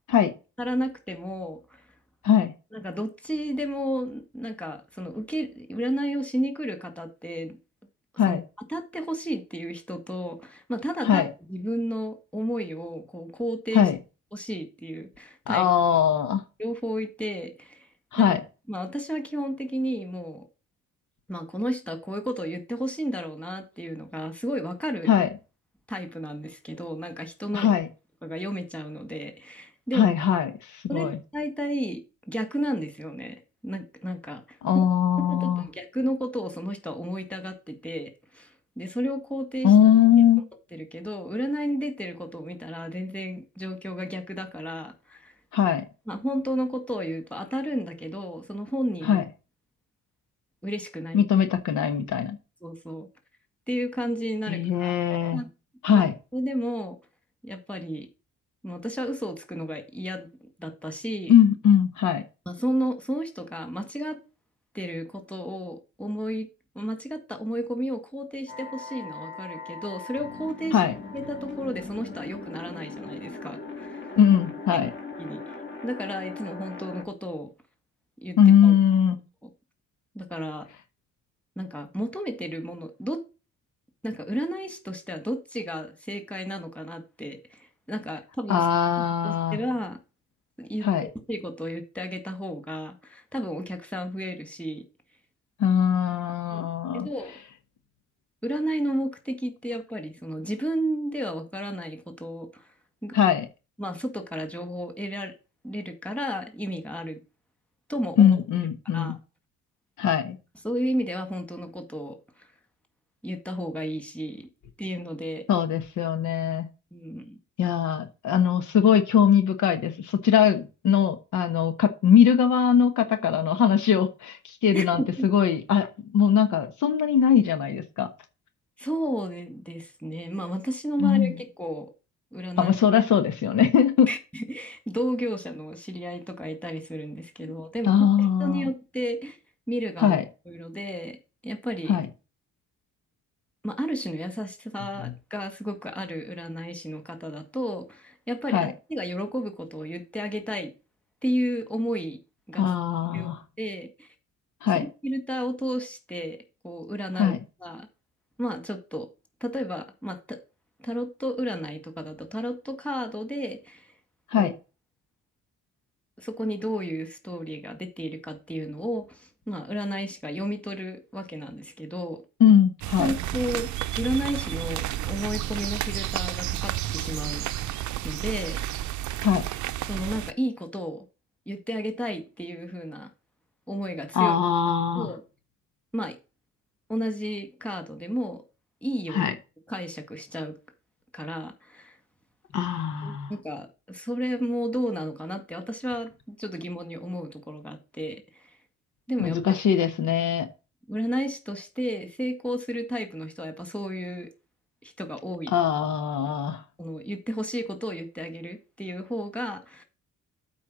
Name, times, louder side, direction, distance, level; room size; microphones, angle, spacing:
voice 1, 0.6-1.6 2.7-7.6 8.3-8.4 8.7-13.9 14.3-15.7 16.6-17.9 18.2-18.3 18.7-20.4 21.3-25.1 25.9-27.7 28.2-30.1 30.9-32.0 32.3-33.4 33.6-34.8 35.2-39.7 40.7-45.3 46.1-49.2 50.6-51.2 52.6-53.1 53.7-54.9 55.3-55.5 55.9-57.0 57.4-58.1 58.6-61.3 62.5-64.2 64.7-66.5 66.8-70.8 71.1-74.1 75.2-75.4 75.8-77.5 78.2-78.4 78.6-78.8 79.4-79.5 80.2-80.7 81.6-83.2 84.0-87.6 87.9-88.7 89.2-90.0 90.6-94.8 96.5-96.7 96.9-97.4 98.4-102.6 103.0-103.1 103.8-105.3 105.6-107.2 107.9-108.4 108.9-109.2 110.6-112.2 113.2-114.5 114.8-115.4 116.9-117.4 124.7-125.3 128.8-131.9 132.3-132.8 134.1-139.4 139.7-140.2 140.5-141.1 141.4-142.0 143.6-150.7 151.2-152.2 152.5-152.7 153.1-153.3 153.6-154.1 154.7-156.4 156.6-157.3 157.6-157.9 158.4-159.1 159.4-160.4 160.8-163.9 164.4-164.5 166.2-172.2 173.0-173.7 174.0-177.8 178.0-178.6 179.9-181.1 181.5-183.1 183.7-184.4 185.0-185.2 185.9-186.2 186.9-188.4 188.8-189.3 189.7-190.6 191.1-191.9 193.0-198.2 199.1-199.6 200.9-204.3 204.8-205.5 206.8-209.8, equal, 5° left, 1.9 m, -32 dB
voice 2, 15.5-16.4 18.1-18.4 25.1-25.3 27.5-27.9 29.9-31.2 34.6-35.6 39.6-40.4 45.5-45.8 49.0-49.2 51.1-52.4 54.5-55.4 55.8-56.1 61.3-62.2 70.7-70.9 74.2-74.9 78.4-79.2 88.5-89.6 90.8-91.1 95.6-97.1 103.1-103.5 108.2-109.2 110.0-110.4 115.5-116.7 117.6-125.9 126.1-128.1 131.0-131.4 132.6-134.1 137.4-137.5 137.8-138.7 140.0-140.2 141.9-142.1 145.0-145.1 148.5-148.7 152.6-153.4 154.6-154.8 157.2-157.4 164.3-164.5 172.4-173.1 179.2-179.4 184.1-185.1 189.1-189.3 192.5-193.3 199.2-200.5 205.5-206.6, left 8 dB, 75° left, 1.2 m, -21 dB
sound 1, 68.5-77.0, left 3 dB, 35° left, 2.2 m, -39 dB
sound 2, 172.8-180.3, right 13 dB, 70° right, 0.6 m, -31 dB
8.4 x 4.5 x 6.2 m
cardioid pair, 90°, 30 cm